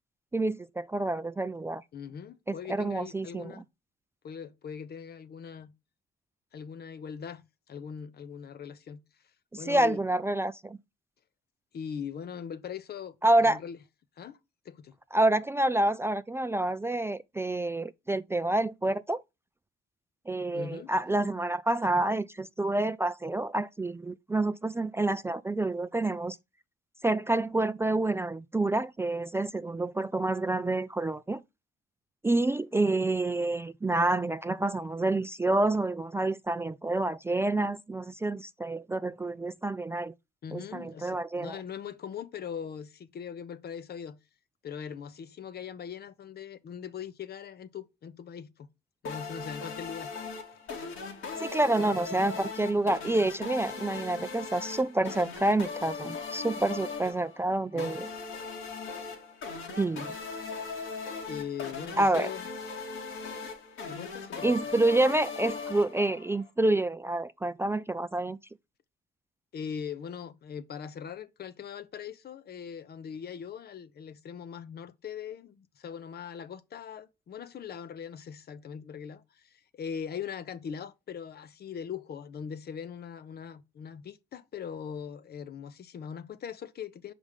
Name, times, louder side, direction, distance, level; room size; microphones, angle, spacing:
voice 1, 0.3-1.8 2.5-3.5 9.5-10.8 13.2-13.6 15.1-19.2 20.3-26.4 27.0-31.4 32.2-40.1 40.5-41.6 51.4-58.1 59.7-60.1 62.0-62.3 64.4-68.4, right 2 dB, 10° right, 0.3 m, -28 dB
voice 2, 1.9-3.6 4.2-5.7 6.5-9.0 9.5-10.0 11.7-13.2 13.4-13.8 14.2-14.4 14.6-15.0 20.5-20.9 40.4-44.2 44.6-48.7 49.0-50.1 57.7-58.2 61.3-62.5 63.8-64.6 69.5-87.1, left 7 dB, 55° left, 0.8 m, -41 dB
sound 1, 49.0-66.5, left 4 dB, 85° left, 2.1 m, -39 dB
6.2 x 5.1 x 3.5 m
cardioid pair, 90°, 20 cm